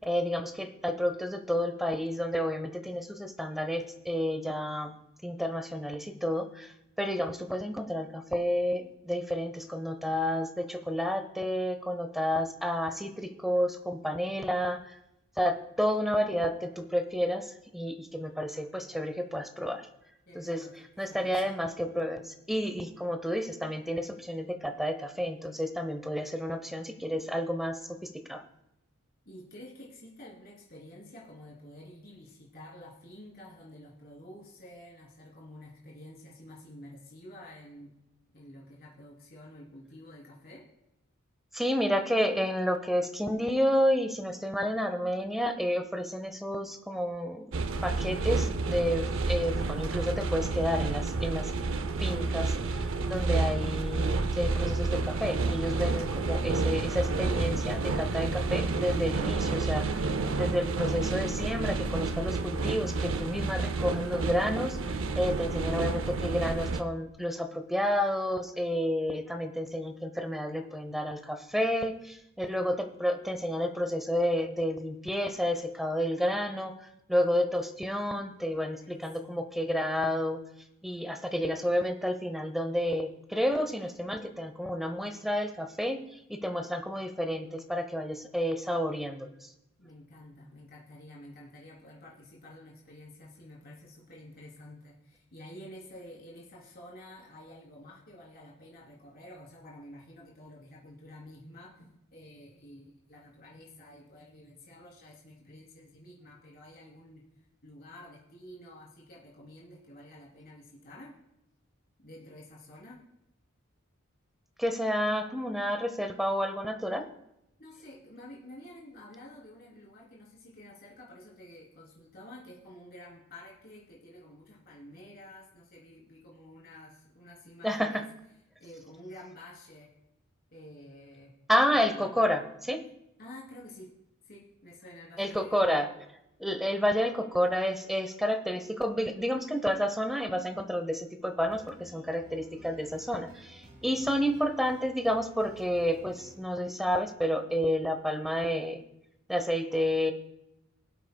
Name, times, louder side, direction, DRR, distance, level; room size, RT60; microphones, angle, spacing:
voice 1, 0.0-5.0 5.2-6.7 7.0-14.8 15.4-19.8 20.3-20.6 21.0-22.2 22.5-28.0 28.3-28.4 41.5-47.5 47.8-51.5 52.0-60.0 60.3-80.4 80.8-89.3 114.6-117.1 127.6-128.0 131.5-132.8 135.2-135.9 136.4-148.8 149.3-150.1, equal, ahead, 8 dB, 0.7 m, -30 dB
voice 2, 20.3-20.7 21.1-21.5 29.2-37.9 38.3-40.6 65.1-65.8 78.6-79.4 89.8-107.2 107.6-111.1 112.0-113.0 117.6-128.0 128.6-129.9 130.5-131.3 131.7-132.4 133.2-133.9 134.2-135.6, left 1 dB, 45° left, -3 dB, 3.1 m, -50 dB
sound 1, 47.5-66.8, right 3 dB, 65° right, 0.6 m, -30 dB
Retro tense loop, 141.4-146.4, right 1 dB, 50° right, 1.8 m, -54 dB
23.0 x 8.1 x 2.3 m, 0.84 s
head